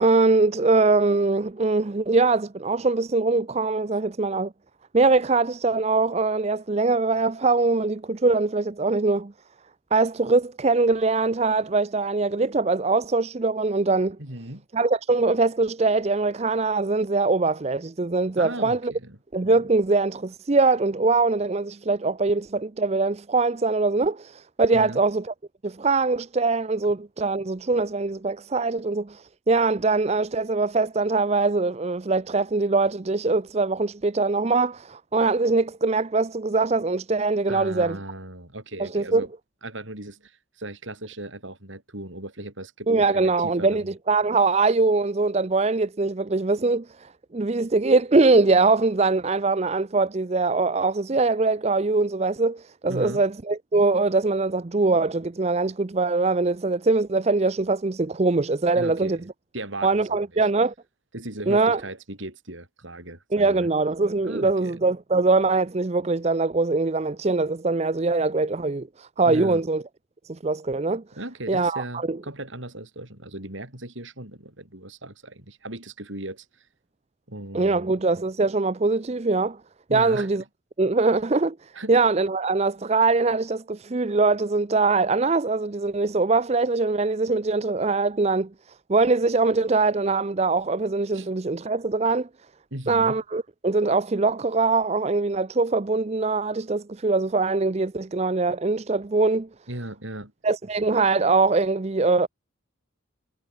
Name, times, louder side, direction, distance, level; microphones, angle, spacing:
voice 1, 0.0-4.5 4.9-9.3 9.9-14.2 14.7-18.9 19.3-25.2 25.6-38.0 38.8-39.3 42.9-59.2 59.8-60.7 61.5-61.8 63.3-69.8 70.3-71.0 71.5-72.2 77.5-79.6 79.9-80.4 80.8-88.5 88.9-92.3 92.9-99.5 100.4-102.3, right 3 dB, 30° right, 0.5 m, -22 dB
voice 2, 14.2-14.6 18.4-19.2 24.7-25.0 37.5-39.3 39.6-43.9 52.9-53.2 58.7-59.2 59.5-60.5 61.1-63.7 64.2-64.8 69.2-69.6 71.2-76.7 77.3-78.0 79.9-80.3 81.7-82.0 91.1-91.3 92.7-93.2 99.7-100.3, right 1 dB, 70° right, 6.4 m, -37 dB
head